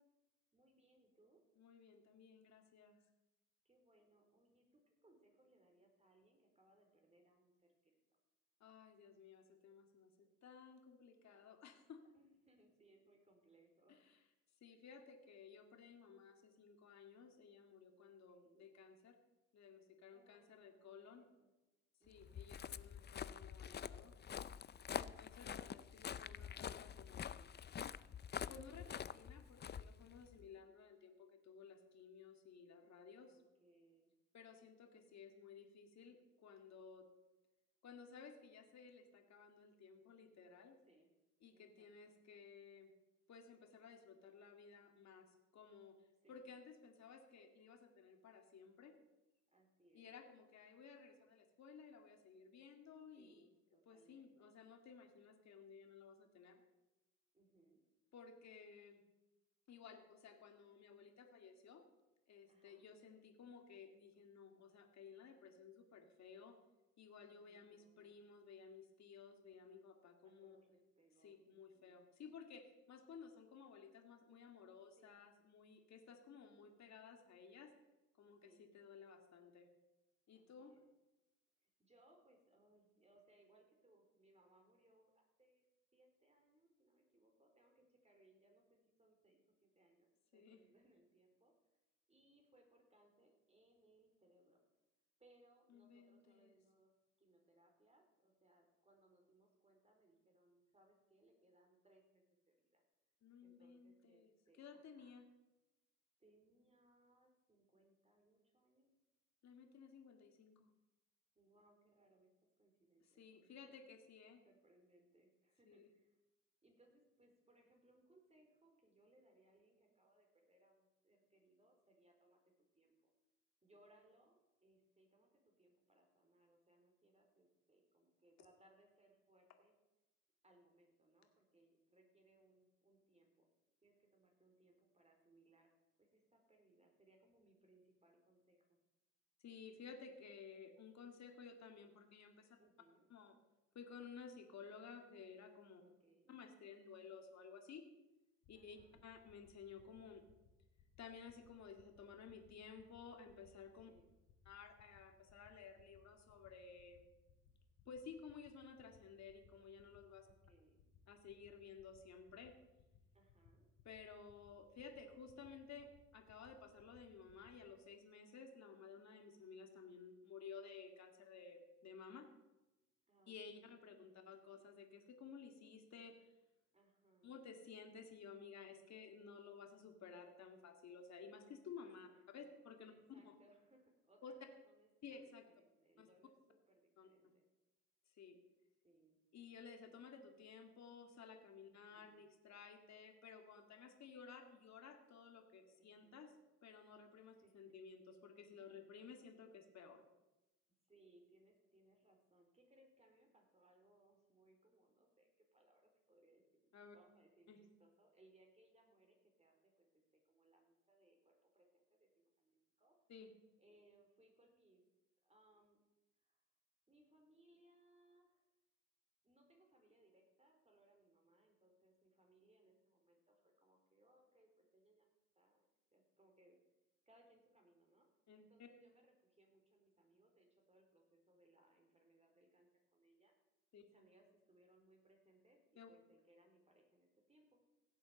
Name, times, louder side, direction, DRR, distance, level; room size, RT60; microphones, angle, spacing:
voice 1, 0.5-1.4 3.6-8.0 12.1-14.0 18.1-18.7 20.1-21.5 22.0-22.5 24.9-25.3 30.2-30.7 33.3-34.1 40.9-41.1 41.5-42.2 46.2-46.4 49.5-50.1 53.1-54.5 57.3-57.8 62.5-62.8 67.3-68.2 70.2-72.0 75.0-75.2 78.4-78.6 80.3-80.9 81.6-85.7 85.9-90.1 90.3-91.5 92.1-94.6 95.2-96.9 97.2-102.8 103.4-105.1 106.2-108.9 111.3-112.3 112.6-113.8 114.4-116.2 116.6-122.4 122.7-123.1 123.6-129.7 130.4-133.5 133.8-138.8 142.6-143.1 145.8-146.3 148.5-149.0 153.9-154.1 160.2-160.8 163.1-163.7 173.1-174.7 176.7-177.3 182.1-182.6 182.9-187.4 188.8-189.2 191.7-192.3 195.8-196.4 197.3-197.6 198.5-198.9 200.9-209.9 210.2-212.9 213.6-214.8 215.2-215.8 216.2-216.4 216.9-218.4 219.2-226.6 227.1-228.1 228.4-233.4 233.8-237.6, right 1 dB, 20° right, 2 dB, 4.2 m, -72 dB
voice 2, 1.6-3.0 8.6-12.0 14.6-19.2 19.5-21.2 22.1-24.1 24.9-27.5 28.5-33.3 34.3-37.0 37.8-40.8 41.4-42.9 43.3-45.3 45.5-46.0 46.3-48.9 49.9-53.5 53.9-56.6 58.1-59.0 59.7-61.8 62.3-66.5 67.0-70.6 71.2-77.7 78.2-78.4 78.7-79.7 80.3-80.7 90.3-90.6 95.7-96.5 103.2-104.3 104.6-105.2 109.4-110.7 113.2-114.4 115.7-115.9 139.4-142.6 143.1-143.3 143.7-145.8 146.3-147.8 148.5-150.2 151.0-153.9 154.5-157.1 157.9-160.3 161.1-162.5 163.9-165.9 166.1-172.3 173.3-176.1 177.2-182.1 182.3-183.3 184.2-184.3 185.0-185.4 186.0-186.1 187.0-187.1 188.2-188.4 189.3-196.3 196.6-200.0 206.7-207.0 207.5-207.6 213.1-213.3 228.3-228.7 233.7-233.8 235.8-235.9, left 6 dB, 65° left, 5 dB, 2.1 m, -56 dB
Walk footsteps, 22.2-30.5, left 8 dB, 35° left, 0.5 m, -47 dB
sound 1, 148.4-148.5 148.8-149.0 149.3-149.5 149.8-150.0 150.3-150.5 150.8-151.0 151.3-151.5 151.8-152.0 152.3-152.5 152.8-153.0 153.3-153.5 153.8-154.0 154.3-154.5 154.8-155.0 155.3-155.5 155.8-156.0 156.3-156.5 156.8-157.0 157.3-157.5 157.8-158.0 158.3-158.5 158.8-159.0 159.3-159.5 159.8-160.0 160.3-160.5 160.8-161.0 161.3-161.5 161.8-162.0 162.3-162.5 162.8-163.0 163.3-163.5 163.8-164.0 164.3-164.5 164.8-165.0 165.3-165.5 165.8-166.0 166.3-166.5 166.8-167.0 167.3-167.5, left 10 dB, 90° left, 3.5 m, -68 dB
16.5 x 8.4 x 7.1 m, 1.0 s
cardioid pair, 90°, 30 cm